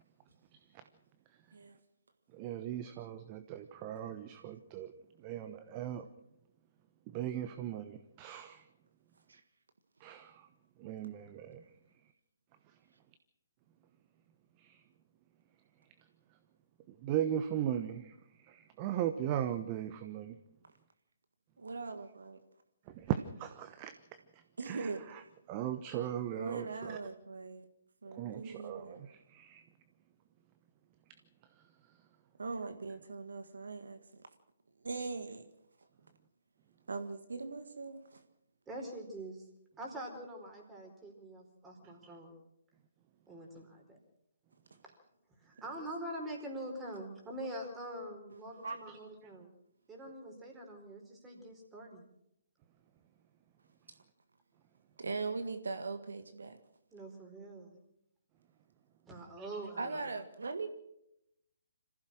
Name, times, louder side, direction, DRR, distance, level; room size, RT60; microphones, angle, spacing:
voice 1, 2.3-4.9 5.2-6.1 7.1-8.7 10.0-10.5 10.8-11.6 14.6-14.8 16.9-18.2 18.4-20.4 22.9-23.9 24.3-25.2 25.5-27.0 28.1-29.6 41.8-41.9 59.4-59.5, right 10 dB, 30° right, 10 dB, 1.1 m, -38 dB
voice 2, 21.6-22.4 24.6-25.0 26.4-27.6 28.0-29.0 32.4-34.3 34.8-35.5 36.9-38.2 48.6-48.8 55.0-56.6 59.8-60.7, right 4 dB, 70° right, 8 dB, 1.7 m, -40 dB
voice 3, 38.7-39.4 39.8-42.4 43.3-44.0 45.5-49.5 49.9-52.0 56.9-57.8 59.1-60.0, right 1 dB, 10° right, 1 dB, 4.5 m, -44 dB
26.5 x 15.5 x 6.4 m, 0.82 s
figure-of-eight pair, 135°, 0 cm